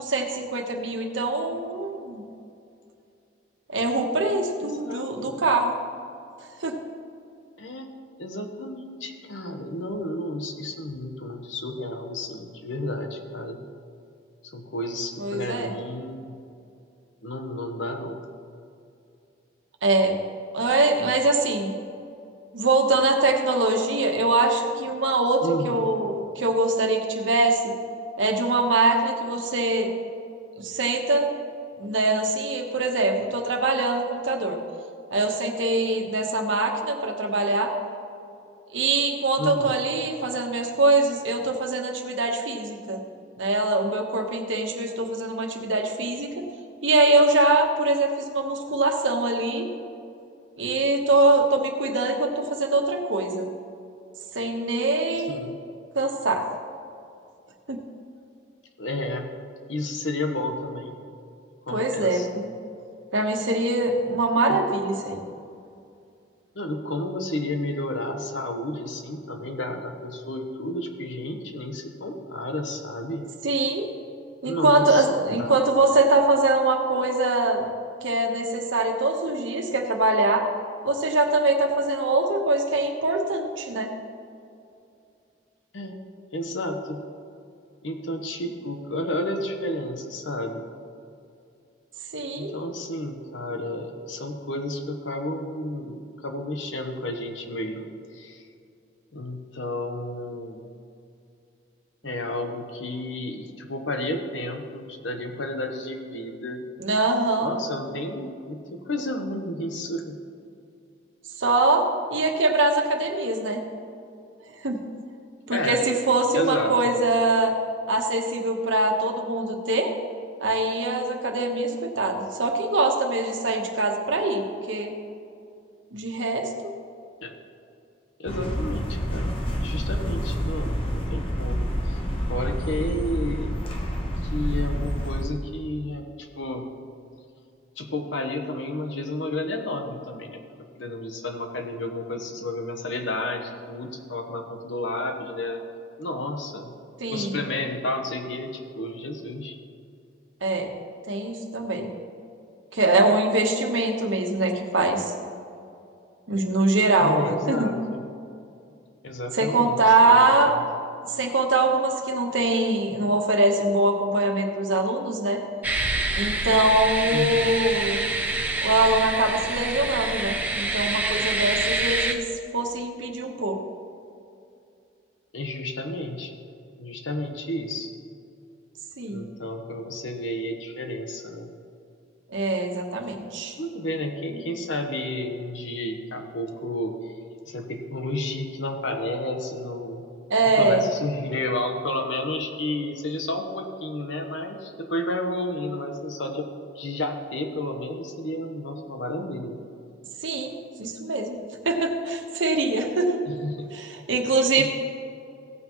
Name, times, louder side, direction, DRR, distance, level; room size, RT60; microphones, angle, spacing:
voice 1, 0.0-2.3 3.7-5.7 6.6-6.8 15.2-15.7 19.8-20.2 20.5-21.7 22.5-27.6 28.2-29.9 30.6-31.3 31.8-34.6 35.1-37.7 38.7-43.0 43.4-46.3 46.8-49.7 50.6-53.5 54.3-55.5 55.9-56.5 57.7-57.8 61.7-62.5 63.1-65.2 73.4-73.9 74.4-77.6 78.0-80.5 80.8-83.9 92.1-92.5 106.8-107.5 111.4-113.6 114.6-114.8 115.5-117.5 117.9-119.9 120.4-124.9 125.9-126.5 147.0-147.4 150.4-150.7 151.1-151.9 152.7-155.1 156.3-157.7 159.3-160.5 161.2-165.4 166.1-168.1 168.6-172.2 172.5-173.6 179.0-179.2 182.3-183.6 190.3-190.9 200.2-201.4 201.6-203.1 203.7-204.7, right 2 dB, 90° right, 3 dB, 1.2 m, -23 dB
voice 2, 4.6-5.5 7.6-7.9 8.2-13.6 14.4-16.4 17.2-18.2 25.4-25.8 39.4-39.8 55.3-55.6 58.8-59.3 59.7-61.0 61.7-62.3 64.3-64.6 66.5-73.3 74.4-75.0 75.4-75.5 85.7-86.0 86.3-87.0 87.8-90.7 92.4-98.4 99.1-100.7 102.0-106.6 107.4-110.2 115.5-115.8 116.3-116.7 127.2-127.3 128.2-132.0 132.3-133.5 134.2-136.7 137.8-140.4 140.7-145.6 146.0-146.8 147.1-149.6 157.0-158.0 159.0-160.6 160.9-161.0 167.1-167.5 175.3-176.3 176.8-177.9 179.1-181.5 183.6-187.1 187.5-190.0 190.6-196.5 196.7-199.6 203.3-203.7 204.6-204.7, left 1 dB, 85° left, 5 dB, 1.1 m, -31 dB
sound 1, 128.3-135.2, equal, 30° left, 1.0 m, -28 dB
sound 2, 165.6-172.1, right 2 dB, 10° right, 0.6 m, -26 dB
16.5 x 9.1 x 3.1 m, 2.5 s
head